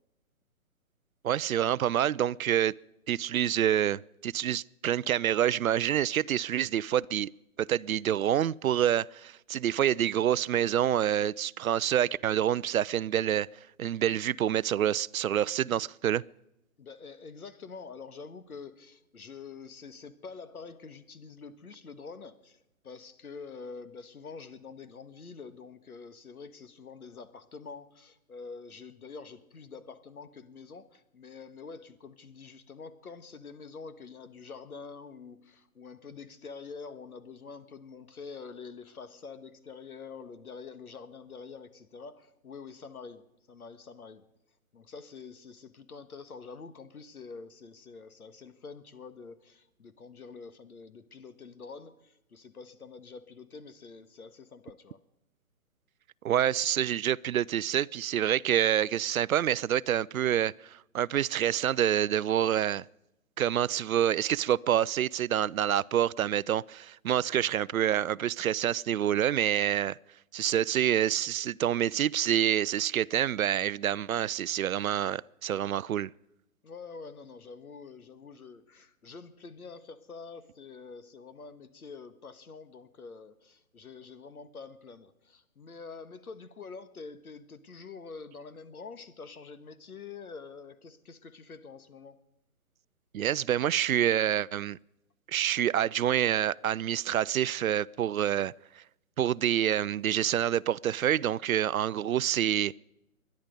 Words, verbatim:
Ouais, c'est vraiment pas mal. Donc, euh, t'utilises, euh, t'utilises plein de caméras, j'imagine. Est-ce que tu utilises des fois des, peut-être des drones pour, euh, tu sais, des fois, il y a des grosses maisons, euh, tu prends ça avec un drone, puis ça fait une belle, euh, une belle vue pour mettre sur, le, sur leur site dans ce cas-là? Ben, e- exactement. Alors j'avoue que je c'est c'est pas l'appareil que j'utilise le plus, le drone, parce que euh, ben, souvent je vais dans des grandes villes, donc euh, c'est vrai que c'est souvent des appartements. Euh, j'ai- d'ailleurs j'ai plus d'appartements que de maisons, mais euh, mais ouais, tu, comme tu le dis justement, quand c'est des maisons et qu'il y a du jardin ou ou un peu d'extérieur, où on a besoin un peu de montrer euh, les, les façades extérieures, le derrière, le jardin derrière, et cetera. Oui, oui, ça m'arrive, ça m'arrive, ça m'arrive. Donc ça, c'est c'est- c'est plutôt intéressant. J'avoue qu'en plus, c'est euh, c'est- c'est, euh, c'est assez le fun, tu vois, de, de conduire le, enfin, de, de piloter le drone. Je sais pas si tu en as déjà piloté, mais c'est c'est assez sympa, tu vois. Ouais, c'est ça, j'ai déjà piloté ça, puis c'est vrai que, que c'est sympa, mais ça doit être un peu, euh, un peu stressant de, de voir euh, comment tu vas, est-ce que tu vas passer, tu sais, dans, dans la porte, admettons. Moi, en tout cas, je serais un peu, euh, un peu stressé à ce niveau-là, mais euh, c'est ça, tu sais, euh, si c'est ton métier, puis c'est, c'est ce que t'aimes, ben évidemment, c'est, c'est vraiment, c'est vraiment cool. Ouais, ouais, non, non, j'avoue, euh, j'avoue, je, je me plais bien à faire ça. C'est, euh, c'est vraiment un métier euh, passion, donc euh, j'ai j'ai vraiment pas à me plaindre. Mais, euh, mais toi, du coup, alors, t'es, t'es, t'es toujours euh, dans la même branche ou t'as changé de métier? Euh, qu'est-ce, qu'est-ce que tu fais toi en ce moment? Yes, ben moi je suis euh, je suis adjoint euh, administratif euh, pour euh, pour des, euh, des gestionnaires de portefeuille. Donc euh, en gros, c'est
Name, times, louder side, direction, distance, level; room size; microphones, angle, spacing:
voice 1, 1.2-2.7 3.1-7.3 7.6-13.5 13.8-16.2 56.2-62.8 63.4-70.0 70.3-76.1 93.1-94.8 95.3-98.5 99.2-102.8, right 10 dB, 75° right, 0.5 m, -27 dB
voice 2, 16.8-44.3 44.7-55.0 76.6-92.2, left 5 dB, 80° left, 1.6 m, -46 dB
23.0 x 10.5 x 5.2 m
hypercardioid pair, 155°, 43 cm